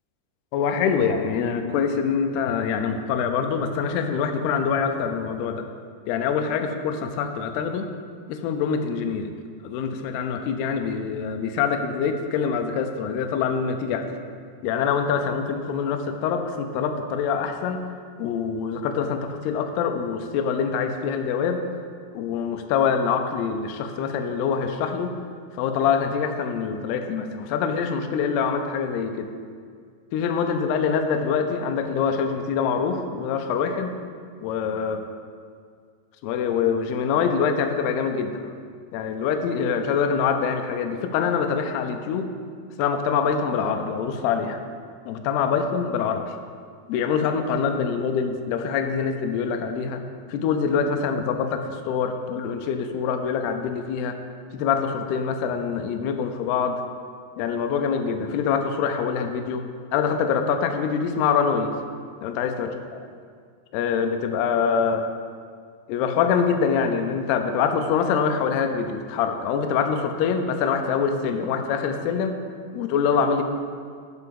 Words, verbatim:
هو حلو يعني، كويس ان انت يعني مطلع برضه، بس انا شايف ان الواحد يكون عنده وعي اكتر بالموضوع ده. يعني اول حاجه في كورس انصحك تبقى تاخده اسمه برومت انجينيرنج، اظن انت سمعت عنه اكيد. يعني بي- بيساعدك ازاي تتكلم مع الذكاء الاصطناعي، ازاي تطلع منه نتيجه احسن. يعني انا وانت مثلا ممكن نطلب منه نفس الطلب، بس انت طلبت بطريقه احسن، وذكرت مثلا تفاصيل اكتر والصيغه اللي انت عايز فيها الجواب، ومستوى العقلي للشخص مثلا اللي هو هيشرح له، فهو طلع لك نتيجه احسن من اللي طلعت لي مثلا. وساعتها ما بيحلش المشكله الا لو عملت حاجه زي كده. في غير موديلز بقى اللي نازله دلوقتي، عندك اللي هو شات جي بي تي، ده معروف وده اشهر واحد، و اسمه ايه، وجيميناي دلوقتي على فكره بقى جامد جدا. يعني دلوقتي آه، مش عايز اقول لك انه عدى يعني الحاجات دي. في قناه انا بتابعها على اليوتيوب اسمها مجتمع بايثون بالعربي، او بص عليها، مجتمع بايثون بالعربي. بيعملوا ساعات مقارنات بين المودلز، لو في حاجه جديده نزلت بيقول لك عليها. في تولز دلوقتي مثلا بتظبط لك في الصور، تقول له انشئ لي صوره بيقول لك عدل لي فيها. في تبعت له صورتين مثلا يدمجهم في بعض. يعني الموضوع جامد جدا. في اللي تبعت له صوره يحولها لفيديو. انا دخلت جربتها بتاعت الفيديو دي، اسمها رانويز، لو انت عايز تشوف. آه، بتبقى بيبقى الحوار جامد جدا. يعني ان انت بتبعت له صوره مثلا وهو يحولها لك فيديو تتحرك، او ممكن تبعت له صورتين مثلا، واحد في اول السلم وواحد في اخر السلم، وتقول له يلا اعمل لي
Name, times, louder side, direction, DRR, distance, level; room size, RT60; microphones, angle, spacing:
voice 1, 0.5-5.7 6.1-7.9 8.3-9.3 9.6-14.1 14.6-17.8 18.2-21.7 22.1-25.1 25.6-29.3 30.1-33.9 34.4-35.0 36.2-38.4 38.9-42.3 42.8-44.6 45.1-46.3 46.9-50.0 50.3-54.2 54.5-56.8 57.4-59.7 59.9-61.7 62.2-63.0 63.7-65.1 65.9-72.4 72.7-73.4, left 6 dB, 80° left, 6 dB, 2.5 m, -25 dB
8.3 x 5.7 x 7.0 m, 2.1 s
omnidirectional pair, 4.9 m